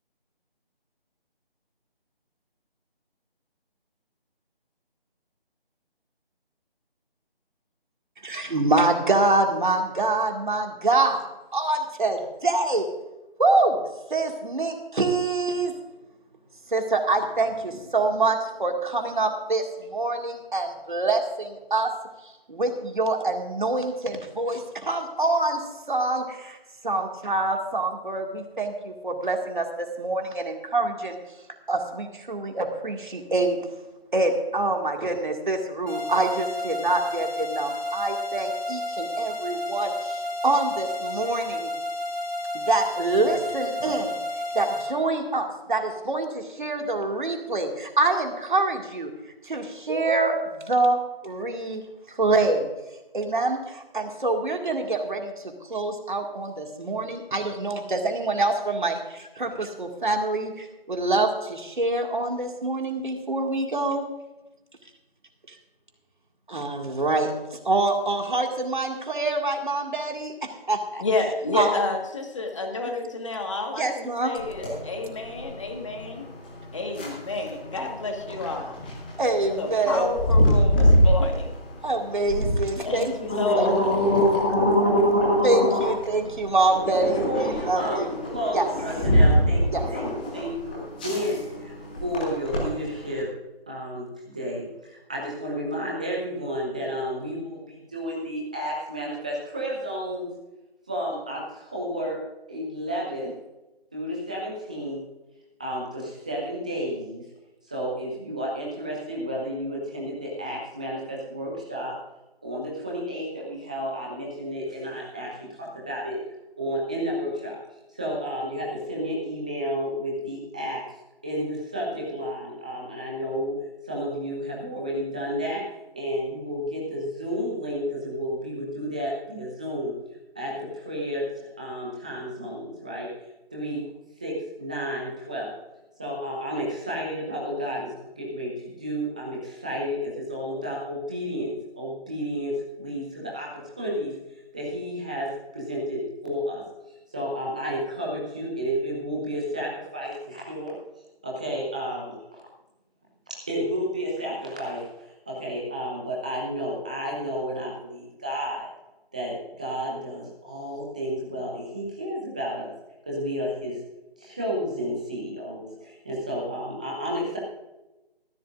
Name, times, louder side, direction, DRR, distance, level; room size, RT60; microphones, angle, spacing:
voice 1, 8.2-11.2 11.5-12.9 13.4-13.8 14.1-15.7 16.7-21.9 22.5-25.6 25.9-26.6 26.8-29.7 30.0-31.2 31.7-33.6 34.1-41.7 42.5-44.2 44.5-49.1 49.4-51.0 51.2-51.8 52.1-52.7 53.1-64.1 66.5-71.0 71.5-71.8 72.9-73.0 73.8-74.3 79.2-80.1 81.8-83.3 83.6-83.7 85.4-88.1 88.5-88.7 89.7-89.8, right 2 dB, 50° right, 3 dB, 2.1 m, -25 dB
sound 1, 35.9-44.9, left 1 dB, 50° left, 5.5 m, -31 dB
voice 2, 71.0-76.3 76.7-78.7 79.5-81.5 82.8-83.9, left 3 dB, 30° left, 3 dB, 1.6 m, -29 dB
sound 2, 74.4-93.2, equal, 10° left, 1.2 m, -24 dB
voice 3, 87.0-88.0 88.3-91.7 92.0-93.3 93.7-100.3 100.9-102.2 102.5-103.3 103.9-105.0 105.6-107.3 107.7-112.0 112.4-116.2 116.6-117.6 117.9-120.8 121.2-123.6 123.8-125.6 125.9-129.9 130.3-133.1 133.5-133.8 134.2-135.5 136.0-143.5 143.8-144.1 144.5-146.6 147.1-150.7 151.2-152.4 153.5-158.7 159.1-162.7 163.1-163.8 164.2-167.4, equal, 5° right, -4 dB, 0.9 m, -31 dB
18.5 x 14.5 x 2.5 m, 1.0 s
figure-of-eight pair, 160°, 31 cm